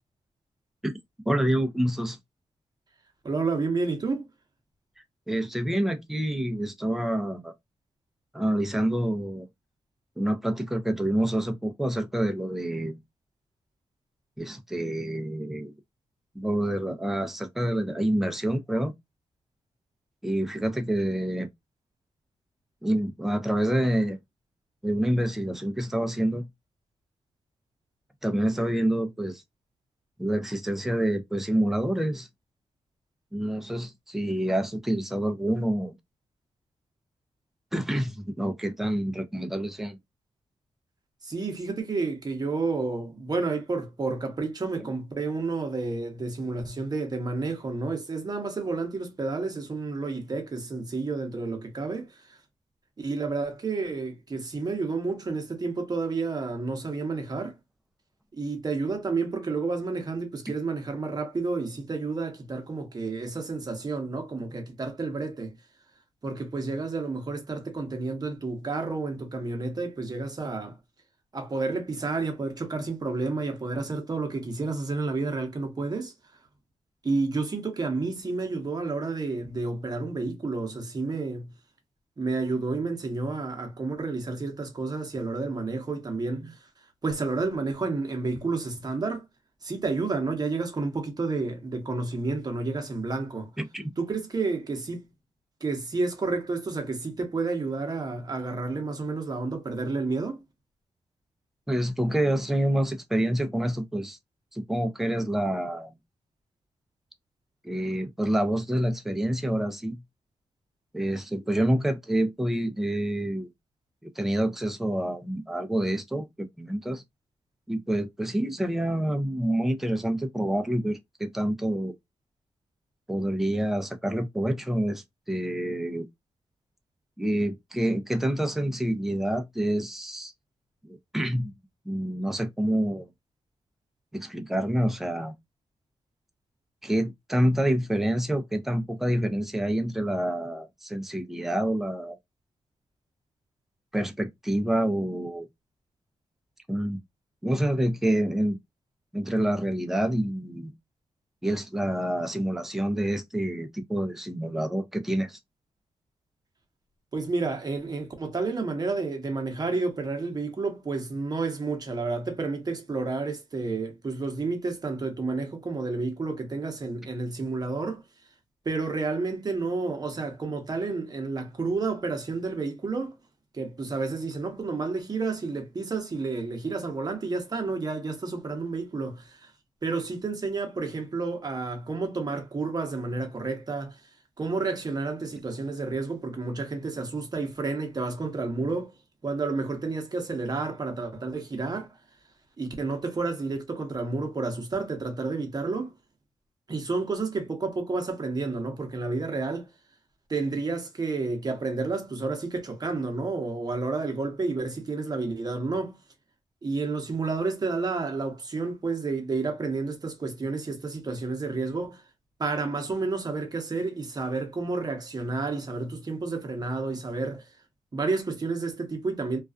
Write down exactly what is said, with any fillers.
Hola Diego, ¿cómo estás? Hola, hola, bien, bien. ¿Y tú? Este, bien, aquí estaba analizando una plática que tuvimos hace poco acerca de lo de, este, lo de la- acerca de la inversión, creo. Y fíjate que in- a través de, de una investigación que estaba haciendo, también estaba viendo, pues, la existencia de, pues, simuladores. No sé si has utilizado alguno o qué tan recomendables sean. Sí, fíjate que, que yo, bueno, ahí por, por capricho me compré uno de, de simulación de, de manejo, ¿no? Es, es nada más el volante y los pedales, es un Logitech, es sencillo dentro de lo que cabe. Y la verdad que, que sí me ayudó mucho. En este tiempo todavía no sabía manejar. Y te ayuda también porque luego vas manejando y pues quieres manejar más rápido y sí te ayuda a quitar como que esa sensación, ¿no? Como que a quitarte el brete. Porque pues llegas de a lo mejor estarte conteniendo en tu carro o en tu camioneta y pues llegas a, a poderle pisar y a poder chocar sin problema y a poder hacer todo lo que quisieras hacer en la vida real que no puedes. Y yo siento que a mí sí me ayudó a la hora de, de operar un vehículo, o sea, sí me, me ayudó y me enseñó a, a cómo realizar ciertas cosas y a la hora del manejo y también, pues a la hora del manejo en, en vehículos estándar, sí te ayuda, ¿no? Ya llegas con un poquito de, de conocimiento, no llegas en blanco. ¿Tú crees que, que sí, que sí es correcto esto? O sea, que sí te puede ayudar a, a agarrarle más o menos la onda o perderle el miedo. Pues tú que has tenido más experiencia con esto, pues supongo que eres la, eh, pues la voz de la experiencia, ahora sí. Este, pues yo nunca he podido, he tenido acceso a, a algo de esto que comentas, y pues, pues sí, sería muy interesante probarlo y ver qué tanto podría sacarle provecho. Este, eh, qué, qué tanta sensibilidad es, no sé cómo explicarme, o sea. ¿Qué tanta diferencia o qué tan poca diferencia hay entre la sensibilidad o la perspectiva o, mm, o sea, de que en- entre la realidad y, y es la simulación de este tipo de simulador que tienes? Pues mira, en, en- como tal en la manera de, de manejar y de operar el vehículo, pues no es mucha. La verdad te permite explorar este, pues los límites tanto de tu manejo como del vehículo que tengas en, en el simulador. Pero realmente no, o sea, como tal en, en la cruda operación del vehículo, que pues a veces dicen, no, pues nomás le giras y le pisas y le, le giras al volante y ya está, ¿no? Ya, ya estás operando un vehículo. Pero sí te enseña, por ejemplo, a cómo tomar curvas de manera correcta, cómo reaccionar ante situaciones de riesgo, porque mucha gente se asusta y frena y te vas contra el muro, cuando a lo mejor tenías que acelerar para tratar de girar y que no te fueras directo contra el muro por asustarte, tratar de evitarlo. Y son cosas que poco a poco vas aprendiendo, ¿no? Porque en la vida real tendrías que, que aprenderlas, pues ahora sí que chocando, ¿no? O, o a la hora del golpe y ver si tienes la habilidad o no. Y en los simuladores te da la, la opción, pues, de, de ir aprendiendo estas cuestiones y estas situaciones de riesgo para más o menos saber qué hacer y saber cómo reaccionar y saber tus tiempos de frenado y saber varias cuestiones de este tipo y también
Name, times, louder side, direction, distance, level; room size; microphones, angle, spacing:
voice 1, 1.3-2.2 5.3-7.5 8.3-9.5 10.2-13.0 14.4-15.7 16.3-18.9 20.2-21.5 22.8-24.2 24.8-26.5 28.2-29.4 30.2-32.3 33.3-36.0 37.7-40.0 44.8-44.9 93.6-93.8 101.7-104.2 104.5-106.0 107.6-110.0 110.9-113.5 114.0-117.0 117.7-121.9 123.1-126.1 127.2-130.3 130.8-131.5 131.9-133.1 134.1-135.3 136.8-142.2 143.9-145.5 146.7-147.0 147.4-148.6 149.1-150.7 151.4-155.4, right 1 dB, 5° right, 0.5 m, -27 dB
voice 2, 3.2-4.3 41.2-52.1 53.0-57.6 58.3-65.5 66.2-70.7 71.3-76.1 77.0-81.5 82.2-86.5 87.0-89.2 89.6-93.5 94.0-95.0 95.6-100.4 157.1-168.0 168.6-173.2 173.5-179.5 179.8-184.0 184.4-188.9 189.2-191.9 192.6-195.9 196.7-199.7 200.3-205.9 206.6-212.0 212.4-217.5 217.9-219.4, right 3 dB, 35° right, 0.9 m, -30 dB
2.3 x 2.3 x 2.4 m
cardioid pair, 90°, 11 cm